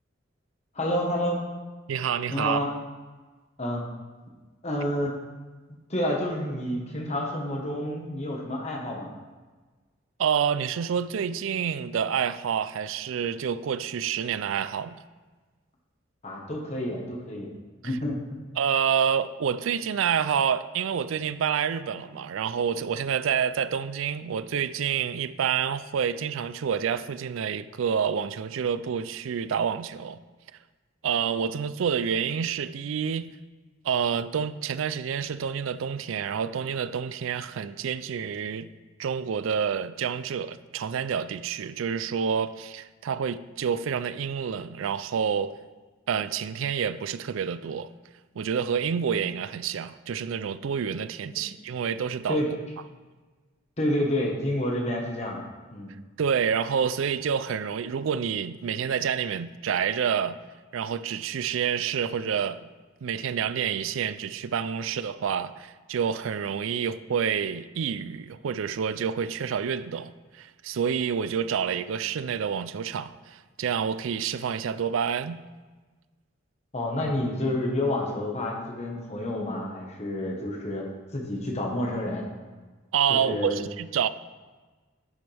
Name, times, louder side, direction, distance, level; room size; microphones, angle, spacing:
voice 1, 0.7-1.4 2.3-2.7 3.6-3.8 4.6-5.1 5.9-9.1 16.2-17.5 17.8-18.2 51.3-51.4 52.3-52.5 53.8-55.5 55.7-55.9 76.7-80.9 81.1-82.2 83.1-83.6, left 1 dB, 35° left, 1.3 m, -29 dB
voice 2, 1.9-2.6 10.2-14.9 18.6-30.2 31.0-33.3 33.8-38.7 39.0-45.5 46.1-47.9 48.4-52.4 56.2-60.4 60.7-62.6 63.0-70.1 70.4-75.4 82.9-84.1, right 7 dB, 85° right, 0.4 m, -28 dB
10.5 x 6.6 x 3.4 m
head